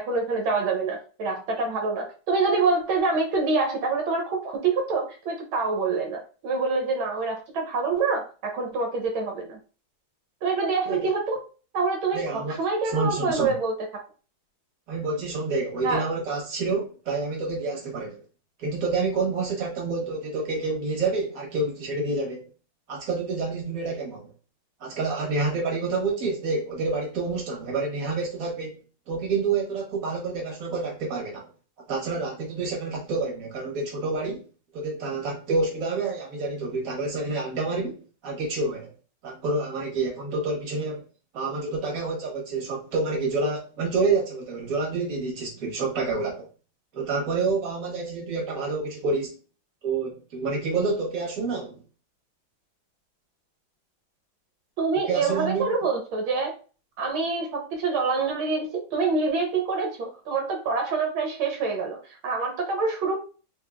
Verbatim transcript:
এখন ওখানে যাওয়া যাবে না, রাস্তাটা ভালো না। তুমি যদি বলতে যে আমি একটু দিয়ে আসি তাহলে তোমার খুব ক্ষতি হতো, তুমি তো তাও বললে না। তুমি বললে যে না ওই রাস্তাটা ভালো না, এখন তোমাকে যেতে হবে না। তুমি একটু দিয়ে আসলে কি হতো? তাহলে তুমি সবসময় কেন করে বলতে থাকো? আমি বলছি শোন, দেখ ওই দিন আমার কাজ ছিল তাই আমি তোকে দিয়ে আসতে পারিনি, কিন্তু তোকে আমি কোন ভরসা ছাড়তাম বলতো যে তোকে কেউ নিয়ে যাবে আর কেউ ছেড়ে দিয়ে যাবে। আজকাল তুই তো জানিস দুনিয়াটা কেমন। আজকাল আর নেহাদের বাড়ির কথা বলছিস, দেখ ওদের বাড়ির তো অনুষ্ঠান, এবারে নেহা ব্যস্ত থাকবে, তোকে কিন্তু এতটা খুব ভালো করে দেখাশোনা করে রাখতে পারবে না। আর তাছাড়া রাতে তো তুই সেখানে থাকতেও পারবি না, কারণ ওদের ছোট বাড়ি, তোদের থাকতে অসুবিধা হবে। আমি জানি তো তুই থাকলে সেখানে আড্ডা মারবি আর কিছু হবে না। তারপর মানে কি এখন তো তোর পিছনে আমার যত টাকা খরচা হচ্ছে সব তো মানে কি জলা মানে চলে যাচ্ছে বলতে পারি, জলাঞ্জলি দিয়ে দিচ্ছিস তুই সব টাকা গুলা। তো তারপরেও বাবা মা চাইছে যে তুই একটা ভালো কিছু করিস। তো মানে কি বলতো তোকে আসুন না, তুমি এভাবে কেন বলছো যে আমি সবকিছু জলাঞ্জলি দিয়েছি? তুমি নিজে কি করেছো? তোমার তো পড়াশোনা প্রায় শেষ হয়ে গেল, আর আমার তো কেবল শুরু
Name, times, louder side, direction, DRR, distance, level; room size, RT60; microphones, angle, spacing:
voice 1, 0.0-9.6 10.4-11.4 11.7-13.7 15.8-16.1 54.8-56.5 57.0-62.0 62.2-63.1, right 4 dB, 90° right, 1 dB, 1.9 m, -26 dB
voice 2, 12.1-12.6 12.9-13.5 14.9-18.2 18.6-22.4 22.9-24.3 24.8-28.8 29.1-31.5 31.9-34.4 34.7-38.9 39.2-41.0 41.3-46.5 46.9-49.3 49.8-51.8 55.1-55.7, right 3 dB, 45° right, -1 dB, 1.7 m, -28 dB
3.9 x 3.7 x 2.5 m, 0.36 s
omnidirectional pair, 2.2 m